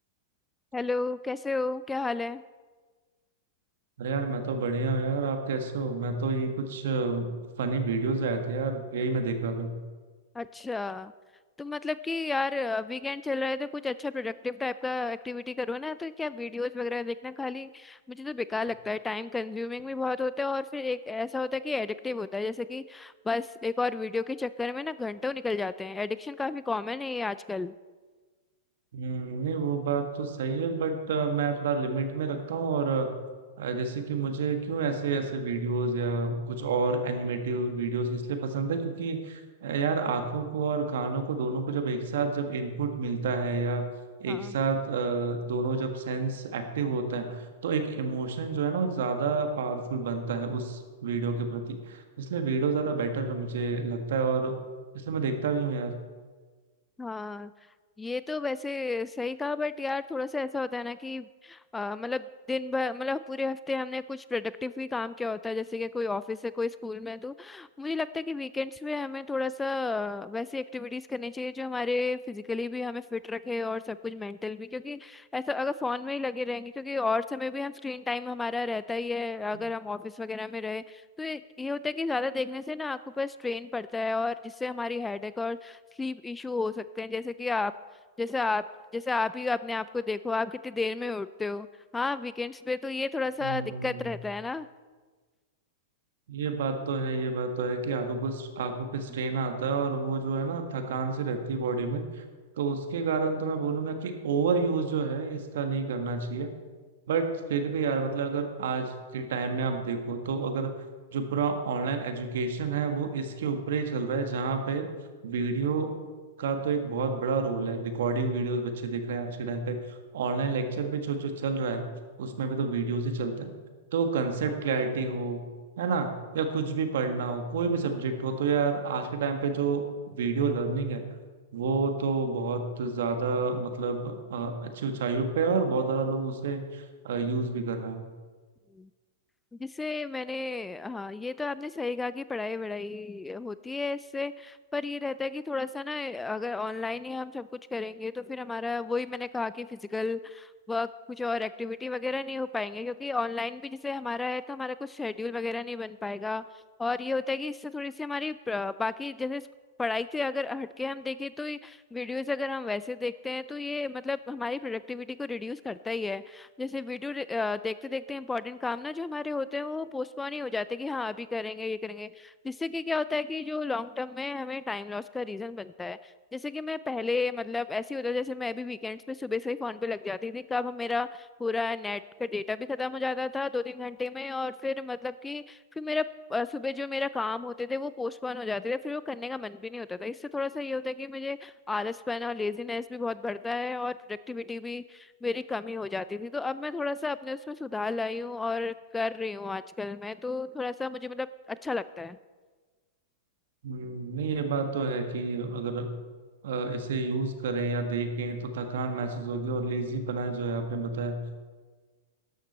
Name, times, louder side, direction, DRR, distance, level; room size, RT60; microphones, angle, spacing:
voice 1, 0.7-2.4 10.3-11.1 11.6-27.7 44.3-44.5 57.0-57.5 58.0-87.7 88.2-88.6 88.9-91.7 91.9-94.7 138.7-138.9 139.6-156.4 156.8-159.4 159.8-202.2, left 3 dB, 10° left, 15 dB, 0.4 m, -32 dB
voice 2, 4.0-7.3 7.6-9.7 28.9-33.1 33.6-43.8 44.2-54.5 54.9-55.9 93.4-94.1 96.3-102.2 102.6-106.5 107.1-110.7 111.1-114.9 115.2-115.9 116.4-121.9 122.2-123.5 123.9-125.4 125.8-126.1 126.3-129.8 130.2-131.0 131.5-138.1 203.6-205.9 206.4-211.2, right 4 dB, 70° right, 6 dB, 1.7 m, -29 dB
13.0 x 11.5 x 4.3 m, 1.4 s
hypercardioid pair, 115°, 0 cm